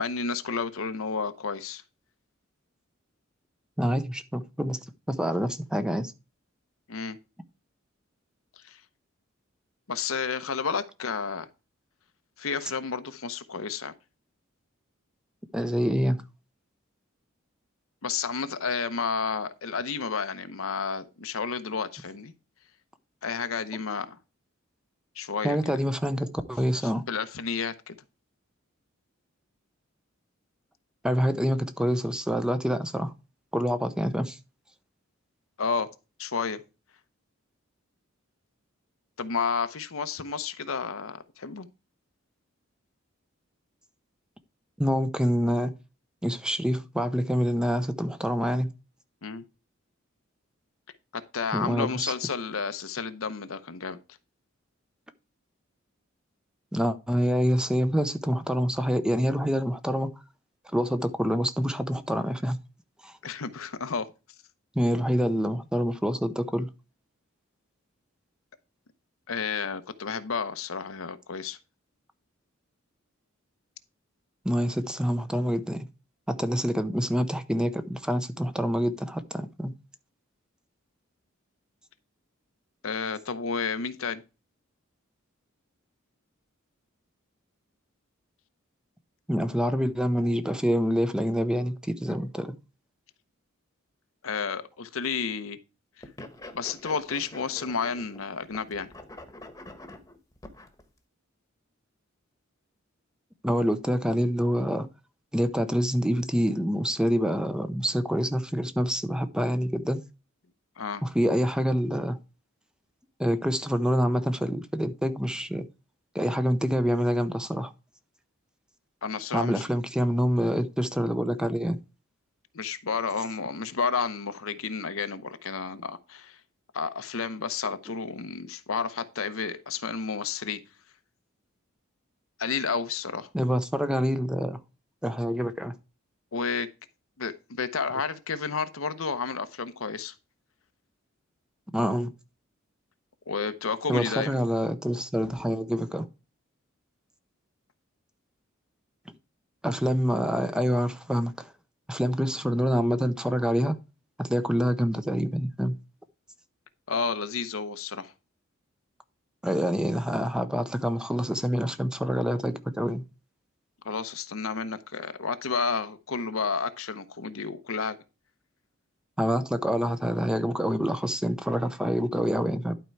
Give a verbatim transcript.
مع ان الناس كلها بتقول ان هو كويس. عادي مش ممكن بس تتفق على نفس الحاجة عادي. امم بس خلي بالك آه، في افلام برضو في مصر كويسة يعني. زي ايه يعني؟ بس عامة آه، ما القديمة بقى يعني، ما مش هقول لك دلوقتي فاهمني، اي حاجة قديمة شوية حاجات كده، قديمة فعلا كانت كويسة. في الالفينيات كده. عارف حاجات قديمة كانت كويسة بس بقى دلوقتي لأ صراحة كله عبط يعني فاهم. اه شوية. طب ما فيش ممثل مصري كده بتحبه؟ ممكن آه، يوسف الشريف وعبلة كامل إنها ست محترمة يعني. امم كانت عاملة وبس كده. مسلسل آه، سلسلة دم، ده كان جامد. لا هي هي هي فعلا ست محترمة صح يعني هي الوحيدة المحترمة في الوسط ده كله بس مفيش حد محترم يعني فاهم. اه هي الوحيدة المحترمة في الوسط ده كله. إيه، كنت بحبها الصراحة، هي كويسة. ما هي ست صراحة محترمة جدا يعني. حتى الناس اللي كانت اسمها بتحكي إن هي كانت فعلا ست محترمة جدا حتى يعني فاهم. إيه، طب ومين تاني؟ يعني في العربي لا ماليش بقى فيه اللي هي في الأجنبي يعني كتير زي ما قلت لك. إيه، قلت لي، بس انت ما قلتليش ممثل معين آه، أجنبي يعني. هو اللي قلت لك عليه اللي هو اللي هي بتاعت ريزنت ايفل دي الممثلة دي بقى ممثلة كويسة مش فاكر اسمها بس بحبها يعني جدا. اه وفي أي حاجة ل- آه، كريستوفر نولان عامة في, ال- في الإنتاج مش أي حاجة منتجها بيعملها جامدة الصراحة. أنا الصراحة عامل مش أفلام كتير منهم انترستر اللي بقول لك عليه يعني. مش بقرا اه م- مش بقرا عن مخرجين أجانب ولا كده، أنا أفلام بس على طول، ومش بعرف حتى إيه أسماء الممثلين، قليل أوي الصراحة. يبقى اتفرج عليه ال- هيعجبك أوي. و ب- بتاع عارف كيفن هارت برضو عامل أفلام كويسة، اه اه. وبتبقى يبقى كوميدي اتفرج دايما. على انترستر ده هيعجبك أوي. أفلام آه، أيوة عارف فاهمك. أفلام كريستوفر نولان عامة اتفرج عليها هتلاقيها كلها جامدة تقريبا يعني فاهم. اه لذيذ هو الصراحة. يعني ه- هبعت لك لما تخلص أسامي الأفلام تتفرج عليها تعجبك أوي. خلاص استنى منك، آه، ابعتلي بقى كله بقى أكشن وكوميدي وكل حاجة. هبعت لك اه لا هت- هيعجبوك أوي بالأخص يعني تتفرج هيعجبوك أوي أوي يعني فاهم.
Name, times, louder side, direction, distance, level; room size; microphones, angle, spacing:
voice 1, 0.0-1.8 6.9-7.2 8.6-8.8 9.9-11.5 12.4-13.9 18.0-22.3 23.2-24.2 25.2-25.8 27.1-28.0 35.6-35.9 36.2-36.6 39.2-41.7 49.2-49.4 51.1-54.0 63.2-64.1 69.3-71.6 82.8-84.2 94.2-95.6 96.5-98.9 110.8-111.0 119.0-119.8 122.5-126.4 126.7-130.6 132.4-133.3 136.3-136.7 137.2-140.1 143.3-144.4 156.9-158.1 163.8-168.0, left 5 dB, 85° left, 0.9 m, -31 dB
voice 2, 3.8-4.8 5.1-6.1 15.5-16.2 25.4-27.0 31.0-33.1 33.5-34.4 44.8-45.7 46.2-48.7 51.5-52.1 56.7-60.1 60.7-62.6 63.0-63.1 64.8-66.7 74.4-75.9 76.3-79.7 89.3-92.5 103.4-104.9 105.3-110.0 111.0-112.2 113.2-115.6 116.1-117.7 119.3-121.8 133.3-134.6 135.0-135.7 141.7-142.1 143.9-146.1 149.6-151.5 151.9-153.8 154.2-155.8 159.4-163.0 169.2-172.7, equal, 5° right, 0.7 m, -26 dB
sound 1, 96.0-98.2 98.5-100.8, left 1 dB, 15° left, 1.2 m, -45 dB
11.5 x 4.6 x 4.6 m
head